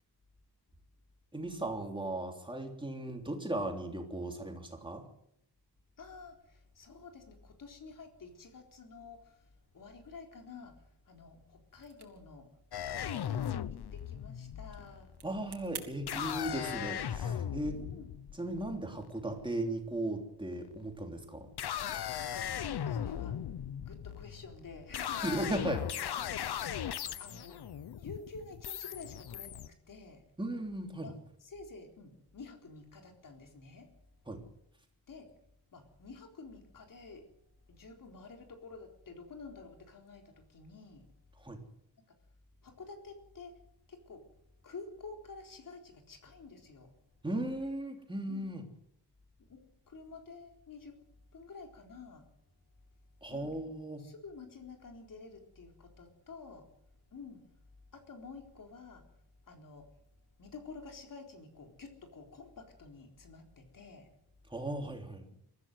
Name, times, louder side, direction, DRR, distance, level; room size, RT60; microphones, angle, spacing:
voice 1, 1.3-5.0 15.2-17.8 18.3-21.5 25.2-25.8 30.4-31.1 34.3-34.4 41.4-41.6 47.2-48.6 53.2-54.0 64.5-65.2, right 1 dB, 15° right, 3 dB, 3.2 m, -37 dB
voice 2, 6.0-12.5 12.8-15.2 16.1-16.7 17.8-18.1 22.3-22.4 22.9-23.4 23.8-25.5 25.8-26.8 27.2-27.6 28.0-30.2 31.0-31.1 31.4-33.9 35.1-35.3 35.7-37.3 37.7-41.0 42.6-43.6 43.9-44.3 44.6-46.9 48.3-48.5 49.4-51.0 51.3-52.3 53.3-53.5 54.0-56.7 57.1-57.5 57.9-59.9 60.4-64.1, left 4 dB, 55° left, 4 dB, 4.0 m, -50 dB
sound 1, 11.7-15.9, right 7 dB, 90° right, 3.0 m, -52 dB
sound 2, 12.7-19.5 20.5-21.0 21.4-29.7, left 9 dB, 85° left, 1.0 m, -38 dB
22.5 x 15.0 x 7.9 m, 0.74 s
wide cardioid pair, 165°, 38 cm